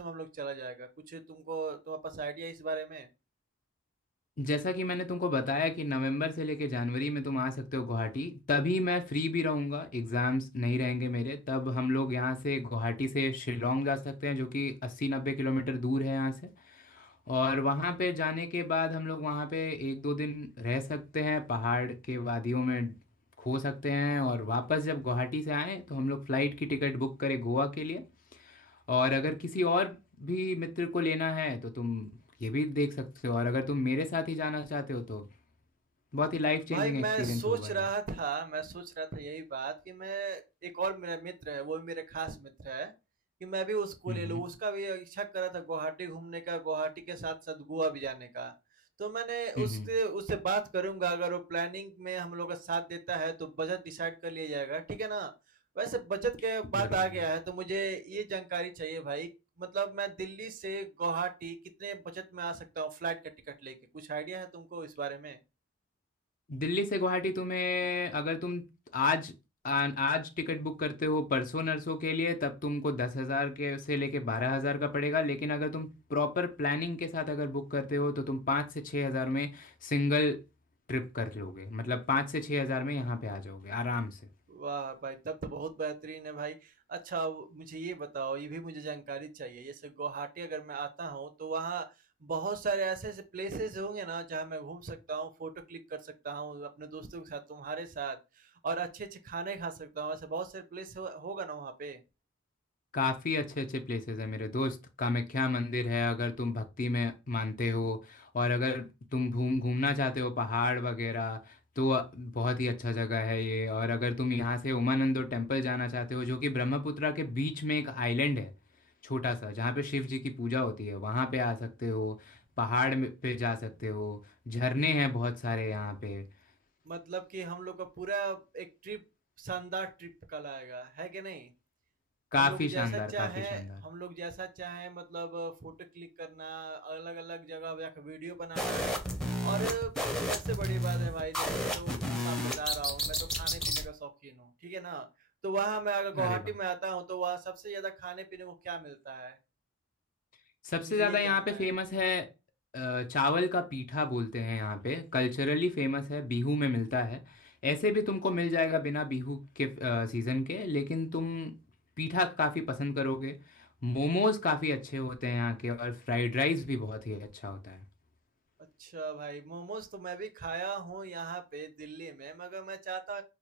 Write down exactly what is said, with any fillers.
हम लोग चला जाएगा। कुछ तुमको तुम्हारे पास आइडिया इस बारे में? जैसा कि मैंने तुमको बताया कि नवंबर से लेके जनवरी में तुम आ सकते हो गुवाहाटी, तभी मैं फ्री भी रहूँगा, एग्ज़ाम्स नहीं रहेंगे मेरे। तब हम लोग यहाँ से गुवाहाटी से शिलोंग जा सकते हैं, जो कि अस्सी नब्बे किलोमीटर दूर है यहाँ से। और वहाँ पे जाने के बाद हम लोग वहाँ पे एक दो दिन रह सकते हैं, पहाड़ के वादियों में खो सकते हैं। और वापस जब गुवाहाटी से आएँ तो हम लोग फ़्लाइट की टिकट बुक करें गोवा के लिए। और अगर किसी और भी मित्र को लेना है तो तुम ये भी देख सकते हो। और अगर तुम मेरे साथ ही जाना चाहते हो तो बहुत ही लाइफ भाई चेंजिंग मैं एक्सपीरियंस सोच होगा ये। रहा था मैं सोच रहा था यही बात कि मैं, एक और मेरा मित्र है, वो भी मेरे खास मित्र है, कि मैं भी उसको ले लूँ। हम्म। उसका भी इच्छा कर रहा था गुवाहाटी घूमने का, गुवाहाटी के साथ साथ गोवा भी जाने का। तो मैंने हम्म। उससे उससे बात करूंगा, अगर वो प्लानिंग में हम लोग का साथ देता है तो बजट डिसाइड कर लिया जाएगा, ठीक है ना? वैसे बजट के बात आ बराबर। गया है तो मुझे ये जानकारी चाहिए भाई। मतलब मैं दिल्ली से गुवाहाटी कितने बजट में आ सकता हूँ फ्लाइट का टिकट लेके? कुछ आइडिया है तुमको इस बारे में? दिल्ली से गुवाहाटी तुम्हें, अगर तुम आज आ, आज टिकट बुक करते हो परसों नरसों के लिए, तब तुमको दस हज़ार के से लेके बारह हज़ार का पड़ेगा। लेकिन अगर तुम प्रॉपर प्लानिंग के साथ अगर बुक करते हो तो तुम पाँच से छः हज़ार में सिंगल ट्रिप कर लोगे। मतलब पाँच से छः हज़ार में यहाँ पे आ जाओगे आराम से। वाह भाई, तब तो बहुत बेहतरीन है भाई। अच्छा, अब मुझे ये बताओ, ये भी मुझे जानकारी चाहिए। जैसे गुवाहाटी अगर मैं आता हूँ तो वहाँ बहुत सारे ऐसे ऐसे प्लेसेस होंगे ना जहाँ मैं घूम सकता हूँ, फोटो क्लिक कर सकता हूँ अपने दोस्तों के साथ, तुम्हारे साथ, और अच्छे अच्छे खाने खा सकता हूँ। ऐसे बहुत सारे प्लेस हो, होगा ना वहाँ पे? काफ़ी अच्छे अच्छे प्लेसेस हैं मेरे दोस्त। कामाख्या मंदिर है, अगर तुम भक्ति में मानते हो। और अगर तुम घूम घूमना चाहते हो पहाड़ वगैरह, तो बहुत ही अच्छा जगह है ये। और अगर तुम यहाँ से उमानंदो टेम्पल जाना चाहते हो, जो कि ब्रह्मपुत्रा के बीच में एक आइलैंड है छोटा सा, जहाँ पे शिव जी की पूजा होती है, वहाँ पे आ सकते हो। पहाड़ में पे जा सकते हो। झरने हैं बहुत सारे यहाँ पे। मतलब कि हम लोग का पूरा एक ट्रिप शानदार ट्रिप कहलाएगा, है कि नहीं? हम लोग काफ़ी जैसा शानदार, काफ़ी चाहे शानदार। हम लोग जैसा चाहे, मतलब फोटो क्लिक करना, अलग अलग जगह जाकर वीडियो बनाना। और सबसे बड़ी बात है भाई, जैसे तो मैं बता रहा हूँ, मैं तो खाने पीने का शौकीन हूँ, ठीक है ना? तो वहाँ मैं अगर अरे गुवाहाटी वाह। में आता हूँ तो वहाँ सबसे ज्यादा खाने पीने को क्या मिलता है? सबसे मुझे ज़्यादा यही यहाँ पे जानना है। फेमस है, अ, चावल का पीठा बोलते हैं यहाँ पे, कल्चरली फेमस है, बिहू में मिलता है। ऐसे भी तुमको मिल जाएगा बिना बिहू के सीज़न के, लेकिन तुम पीठा काफ़ी पसंद करोगे। मोमोज काफ़ी अच्छे होते हैं यहाँ के, और फ्राइड राइस भी बहुत ही अच्छा होता है। अच्छा भाई, मोमोज तो मैं भी खाया हूँ यहाँ पे दिल्ली में, मगर मैं चाहता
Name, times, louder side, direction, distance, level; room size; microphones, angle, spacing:
voice 1, 0.0-3.1 36.7-42.9 43.4-48.5 49.0-55.3 55.8-59.3 59.6-63.3 63.6-65.4 84.5-91.9 92.2-98.2 98.6-102.0 126.9-129.0 129.4-131.5 132.4-138.9 139.4-140.0 140.2-141.9 142.2-145.1 145.4-149.4 150.9-151.7 168.8-173.2, right 4 dB, 45° right, 0.5 m, -36 dB
voice 2, 4.4-22.9 23.4-28.0 28.4-32.1 32.4-35.3 36.1-37.8 44.1-44.4 49.6-49.9 56.9-57.0 66.5-68.6 68.9-69.3 69.6-80.4 80.9-84.2 102.9-111.4 111.8-118.5 119.0-124.2 124.5-126.2 132.3-133.7 146.1-146.4 150.6-152.3 152.7-161.5 162.0-167.8, left 3 dB, 45° left, 0.6 m, -31 dB
sound 1, 138.6-143.9, equal, 5° left, 0.6 m, -32 dB
4.3 x 2.2 x 3.0 m
head